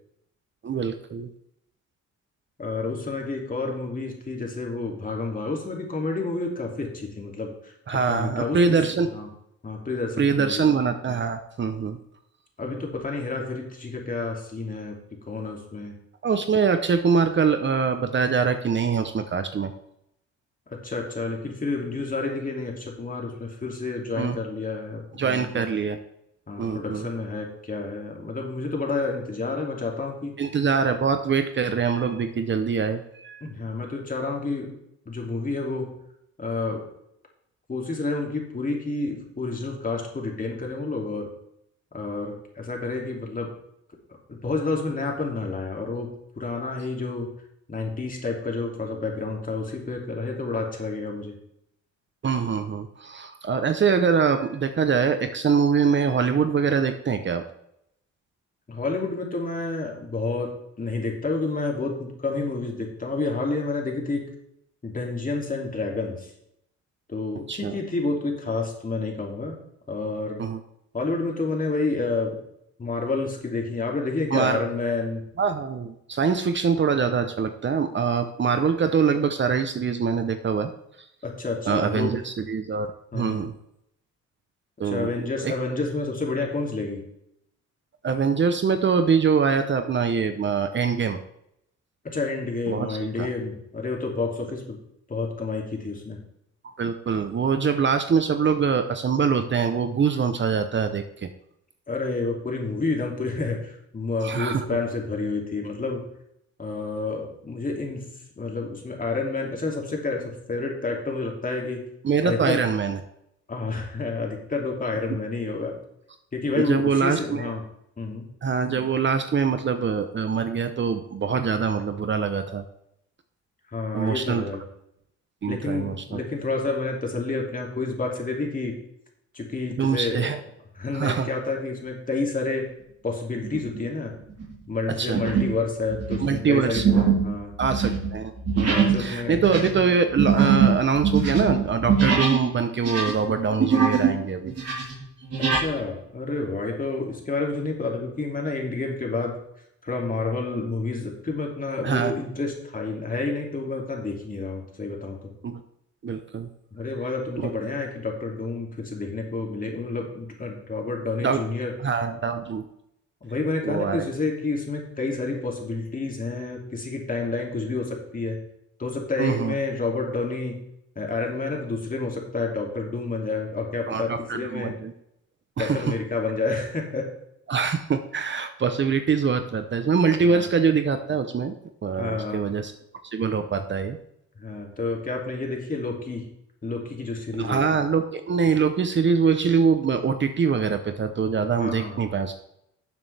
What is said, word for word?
बिल्कुल। और उस समय की एक और मूवीज थी जैसे वो भागम भाग, उस समय की कॉमेडी मूवी काफी अच्छी थी, मतलब थप्पा हाँ, मिट्टा उस उस प्रियदर्शन। हाँ। हाँ प्रियदर्शन की मूवी प्रियदर्शन थी। बनाता है, हाँ। हम्म हम्म। अभी तो पता नहीं हेरा फेरी थ्री का क्या सीन है कि कौन है उसमें। हाँ, उसमें अक्षय कुमार का अ, बताया जा रहा है कि नहीं है उसमें कास्ट में। अच्छा अच्छा, लेकिन फिर न्यूज़ आ रही थी कि नहीं अक्षय कुमार उसमें फिर से ज्वाइन हम्म। कर लिया है, पता नहीं ज्वाइन कर मतलब। लिए। हाँ हम्म हम्म। प्रोडक्शन में है क्या है, मतलब मुझे तो बड़ा इंतजार है, मैं चाहता हूँ कि। इंतजार है, बहुत वेट कर रहे हैं हम लोग भी कि जल्दी आए। हाँ मैं तो चाह रहा हूँ कि जो मूवी है वो अ, कोशिश रहे उनकी पूरी की ओरिजिनल कास्ट को रिटेन करें वो लोग, और और ऐसा करें कि मतलब बहुत ज़्यादा उसमें नयापन ना लाया, और वो पुराना ही जो नाइन्टीज टाइप का जो थोड़ा सा बैकग्राउंड था उसी पे रहे तो बड़ा अच्छा लगेगा मुझे। हम्म हम्म हम्म। और ऐसे अगर अ, देखा जाए एक्शन मूवी में हॉलीवुड वगैरह देखते हैं क्या आप? हॉलीवुड में तो मैं बहुत नहीं देखता, क्योंकि मैं बहुत कम ही मूवीज देखता हूँ। अभी हाल ही में मैंने देखी थी एक डंजियंस एंड ड्रैगन्स, तो ठीक अच्छा। ही थी, बहुत कोई खास तो मैं नहीं कहूँगा। और हम्म। हॉलीवुड में तो मैंने वही मार्वल्स की देखी, आपने देखी है क्या, मार आयरन मैन। हाँ हाँ, साइंस फिक्शन थोड़ा ज्यादा अच्छा लगता है। मार्वल का तो लगभग सारा ही सीरीज मैंने देखा हुआ अच्छा है, अच्छा तो अवेंजर्स सीरीज और हम्म। हाँ। तो अच्छा एवेंजर्स, एक एवेंजर्स में सबसे बढ़िया कौन सी लगी। अवेंजर्स में तो अभी जो आया था अपना ये एंड गेम, अच्छा एंड गेम, बहुत हाँ सही एंड था। गेम। अरे वो तो बॉक्स ऑफिस पे बहुत कमाई की थी उसने। बिल्कुल, वो जब लास्ट में सब लोग असेंबल होते हैं वो गूज बम्स आ जाता है देख के। अरे वो पूरी मूवी एकदम पूरी गूज पैन से भरी हुई थी, मतलब अ, मुझे इन मतलब उसमें आयरन मैन, अच्छा सबसे फेवरेट कैरेक्टर मुझे लगता है कि मेरा तो अधिकतर आयरन मैन है। हाँ, अधिकतर लोग का आयरन मैन ही होगा, क्योंकि भाई वो जब वो उसी से लास्ट में हाँ। हम्म। हाँ, जब वो लास्ट में मतलब अ, मर गया तो बहुत ज्यादा मतलब बुरा लगा था। हाँ ये तो इमोशनल है। थोड़ा सीन था, लेकिन इमोशनल। लेकिन थोड़ा सा मैंने तसल्ली अपने आप को इस बात से दे दी कि चूंकि जैसे डूम्सडे। नहीं हाँ। क्या होता है कि इसमें कई सारे पॉसिबिलिटीज होती है ना, मल्टी जैसे अच्छा, मल्टीवर्स है तो उसमें कई सारी। मल्टीवर्स हाँ। आ सकते हैं। हम्म। जैसे नहीं तो उसमें अभी तो अनाउंस हो गया ना, डॉक्टर डूम बन के वो रॉबर्ट डाउनी जूनियर आएंगे अभी। अच्छा, अरे भाई तो इसके बारे में मुझे नहीं पता था, क्योंकि मैं ना एंड गेम के बाद थोड़ा मार्वल मूवीज फिर मैं उतना वो हाँ, इंटरेस्ट था ही है ही नहीं, तो मैं उतना देख ही नहीं रहा हूँ सही बताऊँ तो। बिल्कुल। अरे वाह, तो मतलब बढ़िया है कि डॉक्टर डूम फिर से देखने को मिले, मतलब रॉबर्ट डॉनी डॉक जूनियर। हाँ, डाउन वही मैंने कहा वो ना कि आए। जैसे कि उसमें कई सारी पॉसिबिलिटीज हैं, किसी की टाइमलाइन कुछ भी हो सकती है, तो हो सकता है हम्म एक हम्म। में रॉबर्ट डॉनी आयरन मैन है तो दूसरे में हो सकता है डॉक्टर डूम बन जाए, और क्या हाँ, पता डॉक्टर तीसरे डूम में बन कैप्टन अमेरिका बन जाए। जाए। पॉसिबिलिटीज बहुत रहता है इसमें, मल्टीवर्स हाँ का जो दिखाता है उसमें अ, उसके हाँ। वजह से पॉसिबल हो पाता है ये। हाँ, तो क्या आपने ये देखी है लोकी, लोकी की जो सीरीज है। हाँ, लोकी नहीं, लोकी सीरीज वो एक्चुअली वो ओटीटी वगैरह पे था तो ज्यादा हम देख नहीं हाँ पाए।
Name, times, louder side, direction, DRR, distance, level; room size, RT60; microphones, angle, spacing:
voice 1, 0.6-1.3 7.9-9.1 10.2-12.0 16.2-19.7 24.2-24.4 25.2-26.0 26.6-27.1 30.4-33.4 52.2-57.4 67.5-67.8 70.4-70.6 74.3-74.6 75.4-80.7 81.7-83.5 84.8-85.5 88.0-91.2 92.7-93.3 96.8-101.3 104.2-104.6 112.0-113.0 116.6-117.5 118.4-122.6 123.9-124.4 125.4-126.2 129.8-130.4 130.9-131.3 135.0-135.2 136.2-137.0 137.6-144.5 151.8-152.1 155.4-155.6 156.0-156.5 157.4-157.5 161.2-161.4 161.8-162.6 163.6-164.0 169.2-169.5 173.9-174.9 175.6-175.8 177.5-181.5 181.8-182.7 183.0-184.0 187.4-192.3, right 6 dB, 40° right, 9 dB, 0.8 m, -24 dB
voice 2, 2.6-8.8 9.1-9.3 9.6-10.6 12.6-15.0 15.3-15.9 20.7-25.7 26.5-30.4 33.4-34.7 35.1-36.0 36.4-36.9 37.7-41.3 41.9-43.5 44.3-47.3 47.7-51.3 58.7-64.3 64.8-66.3 67.1-69.6 69.9-70.4 70.9-72.4 72.8-75.3 81.2-82.2 83.1-83.4 84.8-87.0 92.0-94.8 95.1-96.2 101.9-106.1 106.6-108.1 108.4-111.9 112.2-112.6 113.5-115.8 116.3-117.6 118.0-118.3 123.7-124.6 125.5-128.8 129.3-130.3 130.8-132.7 133.0-134.1 134.7-137.5 138.7-139.4 145.4-149.4 149.8-155.3 156.7-161.7 163.2-168.4 168.8-170.6 171.0-174.7 175.6-177.1 180.2-180.5 182.0-182.5 184.3-186.3 186.6-187.6 191.6-192.0, left 3 dB, 30° left, 0 dB, 2.7 m, -29 dB
sound 1, 133.4-133.8 134.3-134.5 135.1-135.6 135.9-142.5 142.8-144.2 144.5-145.7, right 6 dB, 55° right, 3.6 m, -22 dB
12.0 x 7.3 x 3.5 m, 0.76 s
cardioid pair, 90°, 30 cm